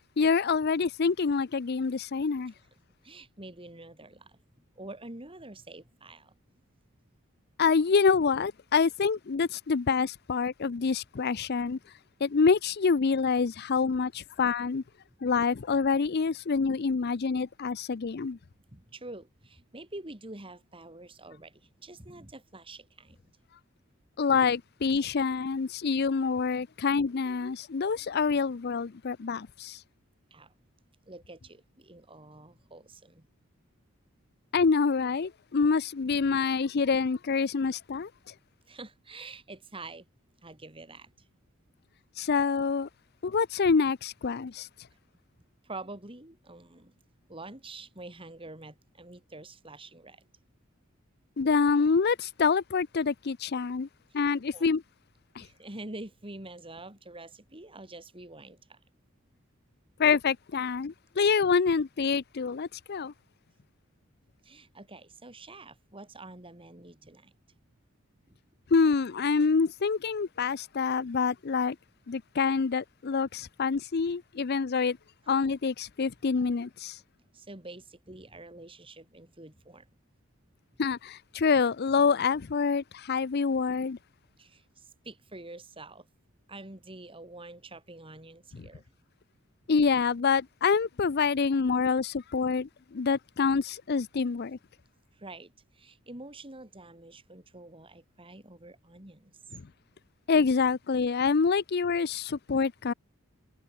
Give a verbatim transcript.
You're already thinking like a game designer. Maybe another life or another save file. Uh, you know what? I think that's the best part of this question. It makes you realize how much fun life already is when you imagine it as a game. True. Maybe we do have powers already, just not the flashy kind. Like patience, humor, kindness, those are real world bu- buffs. Ow. Look at you being all wholesome. I know, right? Must be my hidden charisma stat. It's high. I'll give you that. So, what's our next quest? Probably um lunch. My hunger met- uh, meter's flashing red. Then let's teleport to the kitchen. And if we And if we mess up the recipe, I'll just rewind time. perfect plan, player one and player two, let's go. Okay, so chef, what's on the menu tonight? Hmm, I'm thinking pasta, but like the kind that looks fancy, even though it only takes fifteen minutes. So basically, a relationship in food form. Huh, true, low effort, high reward. Speak for yourself. I'm the uh, one chopping onions here. Yeah, but I'm providing moral support that counts as teamwork. Right. Emotional damage control while I cry over onions. Exactly, I'm like your support car.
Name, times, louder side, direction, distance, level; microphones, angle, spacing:
voice 1, 0.2-2.5 7.6-11.8 12.2-14.8 15.2-18.4 24.2-29.8 34.5-38.1 42.2-42.9 43.2-44.7 51.4-53.9 54.1-54.8 55.4-55.5 60.0-63.1 68.7-71.8 72.1-75.0 75.3-77.0 80.8-84.0 89.7-94.6 99.5-99.6 100.3-102.9, left 5 dB, 50° left, 0.5 m, -26 dB
voice 2, 3.0-6.3 18.7-23.2 30.3-30.5 31.1-33.3 38.7-40.1 40.4-41.3 45.6-47.0 47.3-50.3 54.1-54.2 54.5-54.6 55.4-58.8 64.4-67.3 68.3-68.4 75.2-75.3 77.3-79.9 84.4-86.1 86.5-88.8 95.1-99.4, right 2 dB, 25° right, 4.1 m, -46 dB
head